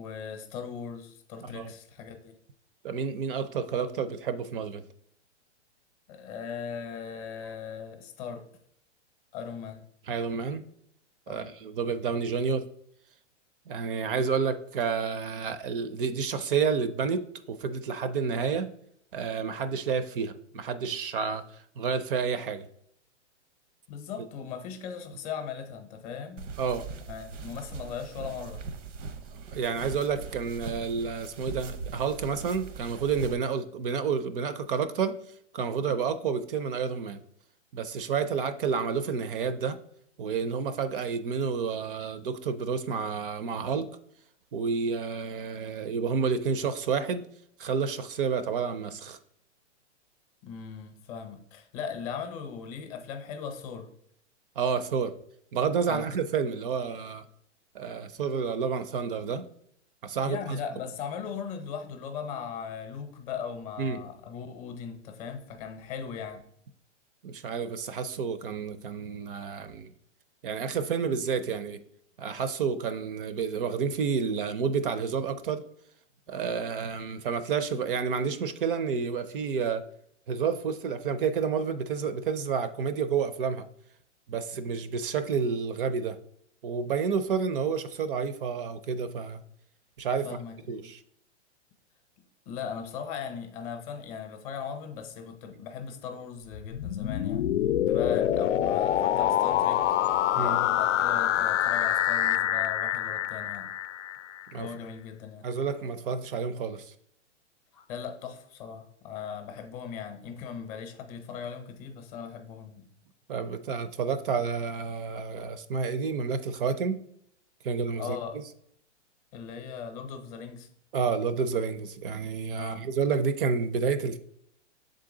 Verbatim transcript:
وستار وورز، ستار اه. تريكس، الحاجات دي. طب مين مين اكتر كاركتر بتحبه في مارفل؟ آه... ستارك، ايرون مان. ايرون مان. آه، اه. روبرت داوني جونيور. يعني عايز اقول لك آه، ال- دي, دي الشخصيه اللي اتبنت وفضلت لحد النهايه. آه، محدش لعب فيها، محدش آه، غير فيها اي حاجه. بالظبط، ومفيش كذا شخصية عملتها، انت فاهم. اه. يعني الممثل ما اتغيرش ولا مرة. يعني عايز اقول لك كان ال- اسمه ايه ده، هالك مثلا، كان المفروض ان بناء بناء بناء ككاركتر كان المفروض هيبقى اقوى بكتير من ايرون مان. بس شويه العك اللي عملوه في النهايات ده، وان هما فجاه يدمنوا آه، دكتور بروس مع مع هالك، ويبقى هما الاتنين شخص واحد، خلى الشخصيه بقت عباره عن مسخ. امم فاهمك. لا، اللي عملوا ليه افلام حلوة ثور. اه، ثور. بغض النظر عن اه. اخر فيلم اللي هو آه، ثور لاف اند ثاندر ده، الصراحه كنت يعني لا، عايزه. بس عملوا وورلد لوحده، اللي هو بقى مع لوك بقى ومع ابوه اودين، انت فاهم، فكان حلو يعني. مش عارف، بس حاسه كان كان آم، يعني اخر فيلم بالذات يعني آه، حاسه كان ب- واخدين فيه المود بتاع الهزار اكتر. آم، فما طلعش بقى- يعني ما عنديش مشكله ان يبقى فيه آه، هزار في وسط الافلام. كده كده مارفل بتزرع بتزرع الكوميديا جوه افلامها، بس مش بالشكل الغبي ده. وبينوا ثور ان هو شخصيه ضعيفه او كده، فمش عارف، ما فاهمك. حبيتهوش. لا انا بصراحه يعني انا فان يعني بتفرج على مارفل، بس كنت بحب ستار وورز جدا زمان يعني. كنت بقى الاول اتفرجت على ستار تريك الاول، وبعد كده بدات اتفرج على ستار وورز بقى واحد ورا التاني يعني. ما ف- الموضوع جميل جدا يعني. عايز اقول لك ما اتفرجتش عليهم خالص. لا لا، تحفه بصراحه، أه بحبهم يعني. يمكن ما بلاقيش حد بيتفرج عليهم كتير، بس انا بحبهم يعني. بت- اتفرجت على اسمها ايه دي، مملكة الخواتم، كينجدوم اوف ذا اه، رينجز. اللي هي لورد اوف ذا رينجز. اه، لورد اوف ذا رينجز. يعني آه، اه. عايز اقول لك دي كان بداية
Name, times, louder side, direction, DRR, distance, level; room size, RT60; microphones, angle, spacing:
voice 1, 0.0-2.4 6.1-8.4 9.3-9.8 11.3-11.5 14.1-14.2 23.9-26.5 27.1-28.6 35.9-36.0 50.4-53.9 55.9-56.1 60.2-66.4 90.2-90.9 92.5-97.4 97.9-99.8 100.4-103.7 104.6-105.5 107.7-112.9 118.0-118.4 119.3-120.7 122.6-122.9, left 7 dB, 30° left, 7 dB, 0.7 m, -39 dB
voice 2, 1.4-1.7 2.8-4.8 10.1-10.6 11.3-12.7 13.7-18.7 19.1-22.7 26.6-26.8 29.5-35.1 35.5-37.2 37.7-39.8 40.2-43.9 44.5-47.2 47.6-49.2 54.6-55.1 55.5-57.2 57.7-59.4 60.0-60.6 63.8-64.0 67.2-69.9 70.4-71.8 72.2-75.6 76.3-79.8 80.3-83.7 84.3-86.2 86.6-89.4 90.0-90.3 90.7-91.0 100.4-100.6 104.5-104.7 105.4-106.9 113.3-117.0 117.6-118.2 120.9-124.2, right 6 dB, 50° right, 12 dB, 0.5 m, -30 dB
sound 1, 26.4-33.3, right 4 dB, 80° right, 0.9 m, -41 dB
sound 2, 96.5-104.5, left 11 dB, 80° left, 0.5 m, -26 dB
6.7 x 3.8 x 3.8 m, 0.69 s
hypercardioid pair, 145°, 36 cm